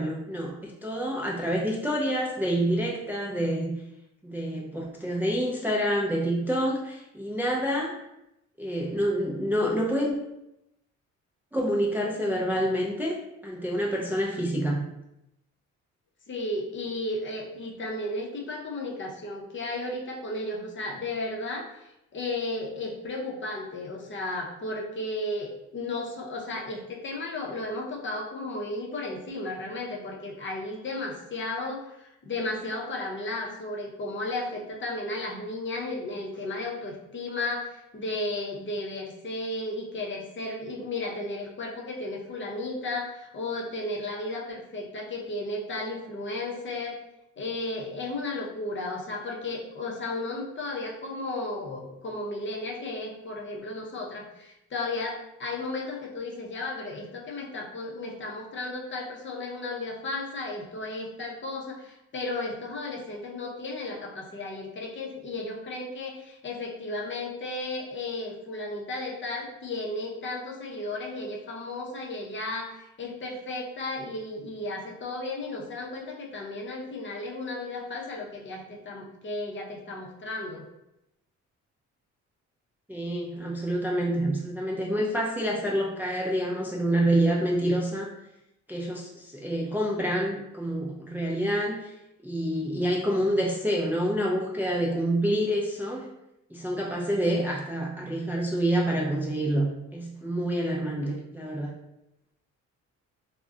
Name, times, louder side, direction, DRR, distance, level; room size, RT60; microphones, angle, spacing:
voice 1, 0.0-3.8 4.2-7.9 8.6-10.2 11.5-14.8 82.9-88.1 88.7-91.9 92.2-96.1 96.5-101.8, right 1 dB, 5° right, -3 dB, 0.4 m, -27 dB
voice 2, 16.3-21.7 22.1-47.0 47.4-80.6, left 2 dB, 40° left, 0 dB, 0.6 m, -34 dB
2.3 x 2.1 x 3.6 m, 0.86 s
cardioid pair, 90°, 30 cm